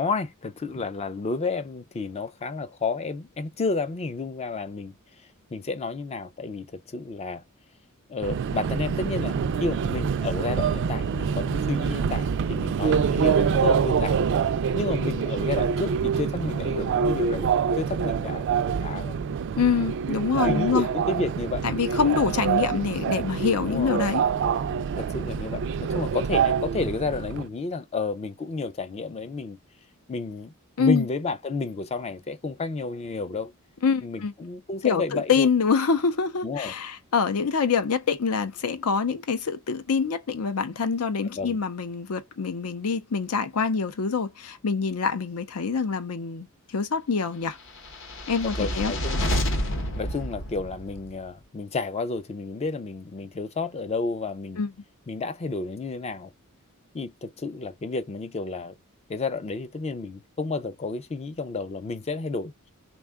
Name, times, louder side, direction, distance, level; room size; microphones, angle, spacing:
voice 1, 0.0-4.9 5.5-7.4 8.1-14.2 14.7-18.5 18.8-19.4 20.4-21.6 23.6-24.0 25.0-29.6 30.1-33.5 34.0-35.5 36.4-36.7 41.2-41.6 48.6-49.2 49.9-54.6 55.1-56.3 56.9-58.7 59.1-62.5, left 3 dB, 30° left, 0.4 m, -31 dB
Subway metro underground, 8.2-27.5, right 7 dB, 55° right, 0.3 m, -26 dB
voice 2, 19.6-20.9 21.6-24.2 30.8-31.1 33.8-34.3 34.8-46.5 46.7-47.6 48.3-48.9 54.6-54.7, left 5 dB, 80° left, 0.6 m, -25 dB
sound 1, 47.8-51.2, equal, 60° left, 0.8 m, -29 dB
3.6 x 2.2 x 3.4 m
head